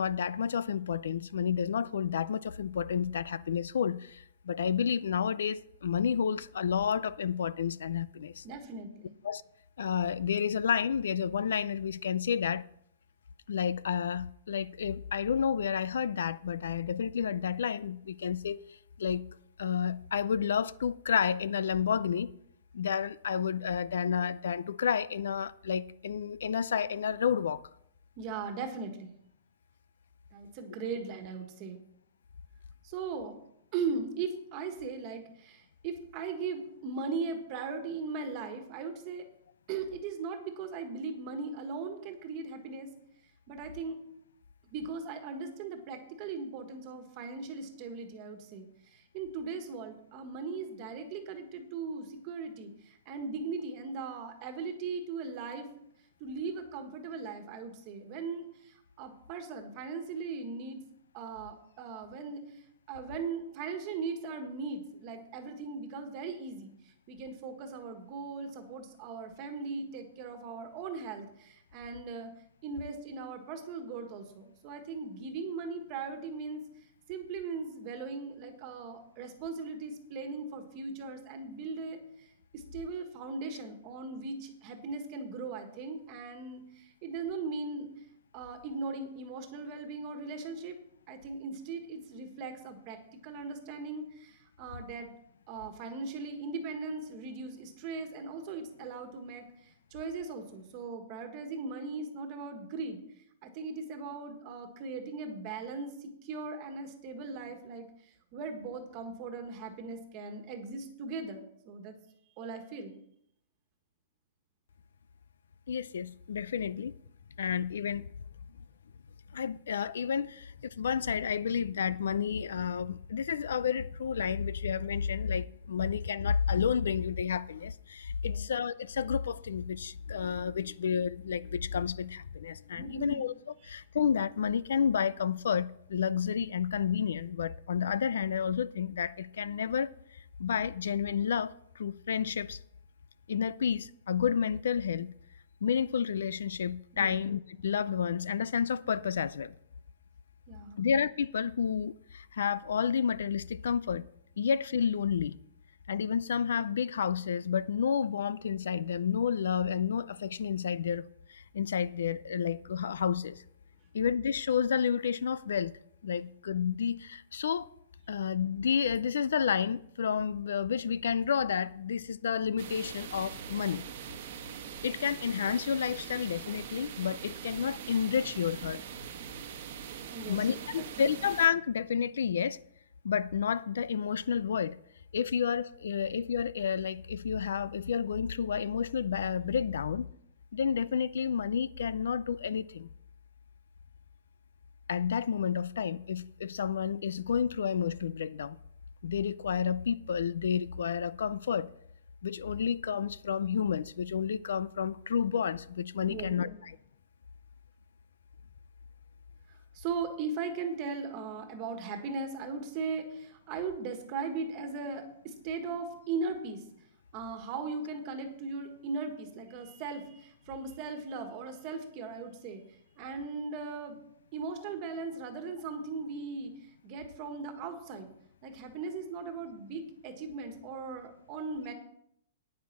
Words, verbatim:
not that much of importance. Money does not hold that much of importance that happiness hold. But I believe nowadays money holds a lot of importance than happiness. Definitely. Because uh, there is a line, there's a one liner which can say that, like uh like if I don't know where I heard that, but I definitely heard that line. We can say, like, uh, I would love to cry in a Lamborghini than I would uh, than uh, than to cry in a, like, in in a side in a road walk. Yeah, definitely. It's a great line, I would say. So, if I say, like, if I give money a priority in my life, I would say it is not because I believe money alone can create happiness, but I think because I understand the practical importance of financial stability, I would say. In today's world, uh, money is directly connected to security and dignity and the ability to a life to live a comfortable life, I would say. When a person financially needs uh, uh, when uh, when financial needs are meets, like everything becomes very easy. We can focus our goals, supports our family, take care of our own health, and uh, invest in our personal growth also. So I think giving money priority means simply means valuing, like, uh, responsibilities, planning for futures, and build a stable foundation on which happiness can grow, I think. And it does not mean uh, ignoring emotional well-being or relationship. I think instead it reflects a practical understanding uh, that uh, financially independence reduce stress, and also it's allowed to make choices also. So prioritizing money is not about greed. I think it is about uh, creating a balanced, secure, and a stable life, like where both comfort and happiness can exist together. So that's all I feel. Yes, yes, definitely. And even I uh, even if one side I believe that money. Um, this is a very true line which you have mentioned. Like, money cannot alone bring you the happiness. It's a it's a group of things which uh, which will, like, which comes with happiness. And even I also think that money can buy comfort, luxury, and convenience. But on the other hand, I also think that it can never buy genuine love, true friendships, inner peace, a good mental health, meaningful relationship, Yeah. time with loved ones, and a sense of purpose as well. Yeah. There are people who have all the materialistic comfort yet feel lonely. And even some have big houses but no warmth inside them, no love and no affection inside their inside their uh, like h- houses. Even this shows the limitation of wealth. Like uh, the so uh, the uh, this is the line from uh, which we can draw that this is the limitation of money. It can enhance your lifestyle definitely, but it cannot enrich your heart. Yes, Money can exactly. fill the bank, definitely yes, but not the emotional void. If you are, uh, if you are uh, like, if you have, if you are going through a emotional ba- breakdown, then definitely money cannot do anything at that moment of time. If if someone is going through an emotional breakdown, they require a people, they require a comfort, which only comes from humans, which only come from true bonds, which money Yes, cannot yes. buy. So, if I can tell uh, about happiness, I would say I would describe it as a state of inner peace. Uh, how you can connect to your inner peace, like a self, from self love or a self care, I would say, and uh, emotional balance rather than something we get from the outside. Like happiness is not about big achievements or on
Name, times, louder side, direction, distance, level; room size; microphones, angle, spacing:
voice 1, 0.0-8.4 9.2-9.4 9.8-12.6 13.5-18.6 19.0-19.3 19.6-22.3 22.7-27.6 115.7-116.9 117.4-118.1 119.3-133.3 133.6-139.9 140.4-142.6 143.3-145.1 145.6-149.5 150.8-154.0 154.4-155.4 155.9-163.4 163.9-165.8 166.0-167.7 168.1-173.8 174.8-178.8 180.2-182.6 183.0-184.8 185.1-190.1 190.5-192.9 194.9-198.6 199.0-201.7 202.2-206.7, left 7 dB, 80° left, 0.4 m, -30 dB
voice 2, 8.4-9.1 28.2-29.1 30.3-31.8 32.8-33.4 33.7-39.3 39.7-42.9 43.5-44.0 44.7-55.7 56.2-60.8 61.1-62.4 62.9-66.7 67.1-72.3 72.6-76.6 77.1-82.3 82.5-87.9 88.3-90.8 91.1-95.1 95.5-99.5 99.9-103.0 103.4-107.9 108.3-112.0 112.4-112.9 128.2-128.4 132.7-133.2 146.9-147.2 150.5-150.8 180.1-181.0 206.1-206.6 209.5-216.6 217.1-222.6 223.0-224.0 224.3-228.1 228.4-231.7, right 4 dB, 25° right, 1.5 m, -38 dB
sound 1, 172.6-181.5, right 9 dB, 45° right, 1.1 m, -43 dB
9.6 x 9.4 x 6.0 m
hypercardioid pair, 175°, 0 cm